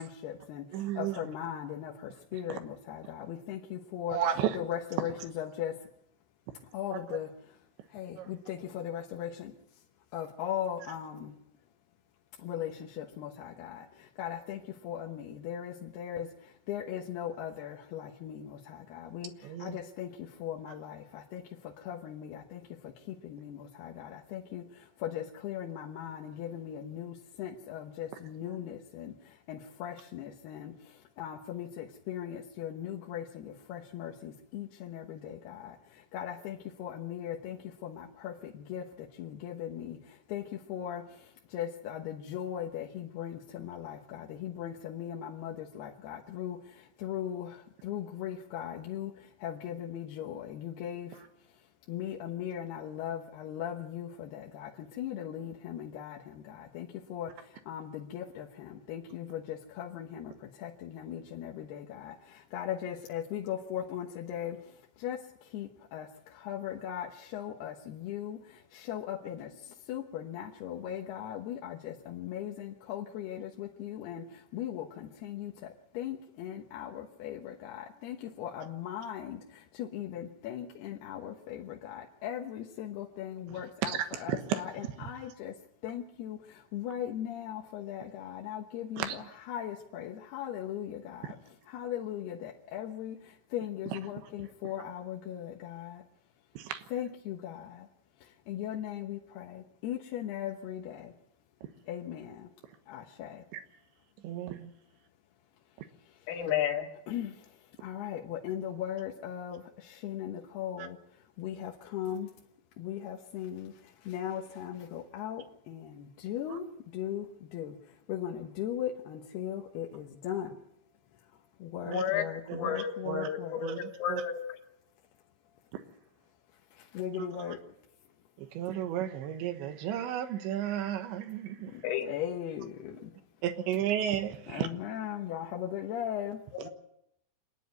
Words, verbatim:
and mm-hmm. of her mind and of her spirit, Most High God. We thank you for the restorations of just all of the, hey, we thank you for the restoration of all um, relationships, Most High God. God, I thank you for me. There is, there is, there is no other like me, Most High God. We, mm-hmm. I just thank you for my life. I thank you for covering me. I thank you for keeping me, Most High God. I thank you for just clearing my mind and giving me a new sense of just newness and, and freshness, and uh, for me to experience your new grace and your fresh mercies each and every day, God. God, I thank you for Amir. Thank you for my perfect gift that you've given me. Thank you for just uh, the joy that he brings to my life, God, that he brings to me and my mother's life, God. Through through through grief, God, you have given me joy. You gave me Amir, and I love I love you for that, God. Continue to lead him and guide him, God. Thank you for um, the gift of him. Thank you for just covering him and protecting him each and every day, God. God, I just, as we go forth on today, just keep us covered, God. Show us you. Show up in a supernatural way, God. We are just amazing co-creators with you, and we will continue to think in our favor, God. Thank you for a mind to even think in our favor, God. Every single thing works out for us, God, and I just thank you right now for that, God. I'll give you the highest praise. Hallelujah, God. Hallelujah, that everything is working for our good, God. Thank you, God. In your name we pray each and every day. Amen. Ashe. Amen. Amen. All right. Well, in the words of Sheena Nicole, we have come, we have seen. Now it's time to go out and do, do, do. We're going to do it until it is done. Word, word, word, word, word, word, word. Wiggity work. We go to work and we get the job done. Hey. Amen. Amen. Y'all have a good day.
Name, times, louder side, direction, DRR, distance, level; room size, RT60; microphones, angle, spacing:
voice 1, 0.0-4.2 4.5-5.8 6.7-7.3 7.9-9.5 10.1-11.3 12.4-30.7 31.2-49.1 49.4-51.2 51.9-64.6 65.0-69.5 69.9-85.5 85.8-91.4 91.7-96.0 96.9-97.9 98.5-101.1 101.9-102.5 102.9-103.4 107.1-107.4 107.8-111.0 111.4-112.3 112.8-117.8 118.1-120.6 121.6-123.6 126.8-127.6 131.7-133.1 134.5-136.4, left 10 dB, 70° left, 1 dB, 2.8 m, -39 dB
voice 2, 0.7-1.3 2.3-2.6 4.1-4.6 6.9-7.2 8.2-8.3 19.4-19.8 20.7-20.8 51.1-51.2 83.5-84.6 89.0-89.3 91.2-91.3 93.9-94.0 94.4-94.5 96.6-96.8 103.5-103.6 104.2-104.7 110.8-110.9 116.5-116.6 121.8-122.0 122.5-123.3 123.6-124.2 125.7-125.8 127.2-127.5 128.4-131.7 133.4-134.7 136.6-136.7, right 10 dB, 75° right, 8 dB, 3.4 m, -34 dB
voice 3, 106.3-106.9 121.9-122.2 122.6-124.4 131.8-132.1 136.5-136.7, left 9 dB, 85° left, 4 dB, 4.5 m, -32 dB
27.0 x 10.0 x 9.4 m, 0.78 s
omnidirectional pair, 5.6 m